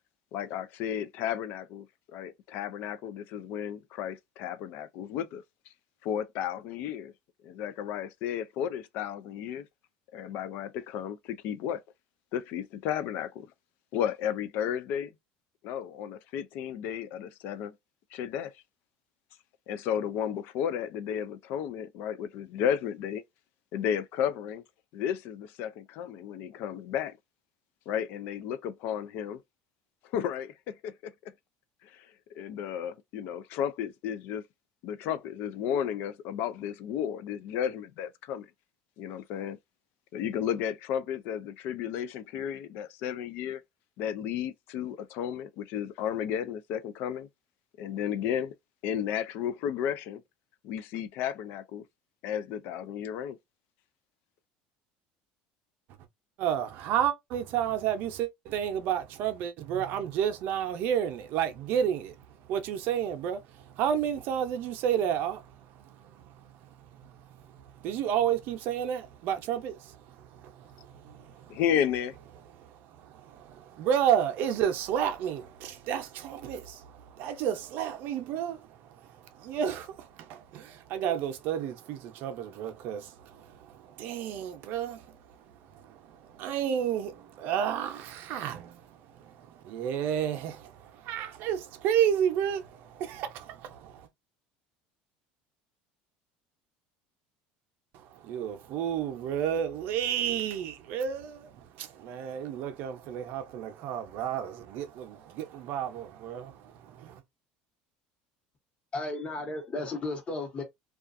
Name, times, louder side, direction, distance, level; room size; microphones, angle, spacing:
voice 1, 0.3-1.9 2.1-5.4 6.0-7.1 7.4-9.7 10.1-11.8 12.3-13.5 13.9-15.1 15.6-17.7 18.1-18.5 19.7-23.2 23.7-24.6 24.9-27.2 27.9-29.4 30.1-31.3 31.8-34.4 34.8-38.5 39.0-39.6 40.1-43.6 44.0-47.3 47.8-48.5 48.8-50.2 50.6-51.8 52.2-53.4 71.5-72.1, left 9 dB, 65° left, 0.3 m, -33 dB
voice 2, 56.4-71.6 72.6-94.1 97.9-107.2, right 9 dB, 60° right, 0.6 m, -32 dB
voice 3, 108.9-110.6, left 2 dB, 35° left, 1.0 m, -34 dB
2.3 x 2.3 x 2.5 m
supercardioid pair, 115°, 4 cm